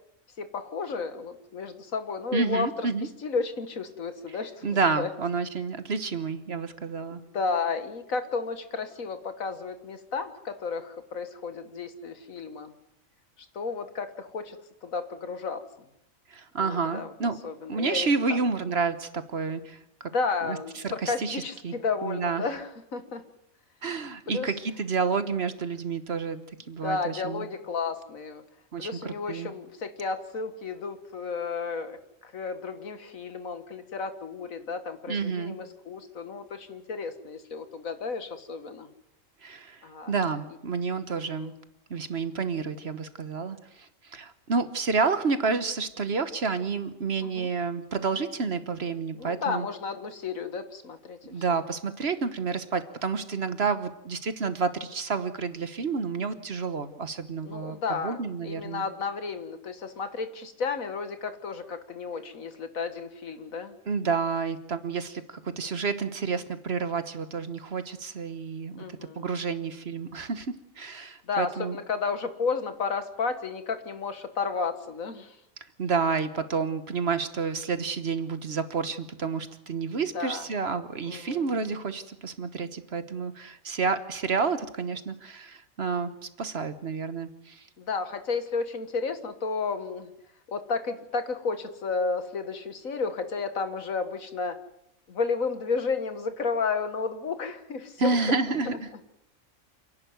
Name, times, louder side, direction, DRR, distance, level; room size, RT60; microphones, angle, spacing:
voice 1, 0.4-2.9 3.2-5.1 7.1-12.7 13.4-15.6 16.6-17.1 17.4-18.4 20.1-23.2 24.3-24.5 26.8-28.4 28.8-38.9 39.8-40.1 41.2-41.5 47.2-47.5 49.1-51.4 57.4-63.8 68.8-69.3 71.2-75.4 80.1-80.5 81.1-81.5 87.8-90.1 90.5-94.6 95.1-98.2 98.7-98.8, left 4 dB, 75° left, 9 dB, 2.0 m, -32 dB
voice 2, 2.3-3.1 4.6-7.2 16.3-17.4 17.7-20.1 20.4-20.6 20.8-21.7 22.0-22.4 23.8-26.4 26.7-27.4 28.7-29.5 35.1-35.6 39.4-41.5 41.9-49.7 51.3-58.8 63.9-68.8 69.2-71.8 75.8-86.1 86.4-87.6 98.0-98.9, right 5 dB, 50° right, 11 dB, 1.4 m, -30 dB
28.5 x 11.0 x 9.4 m, 0.85 s
omnidirectional pair, 1.4 m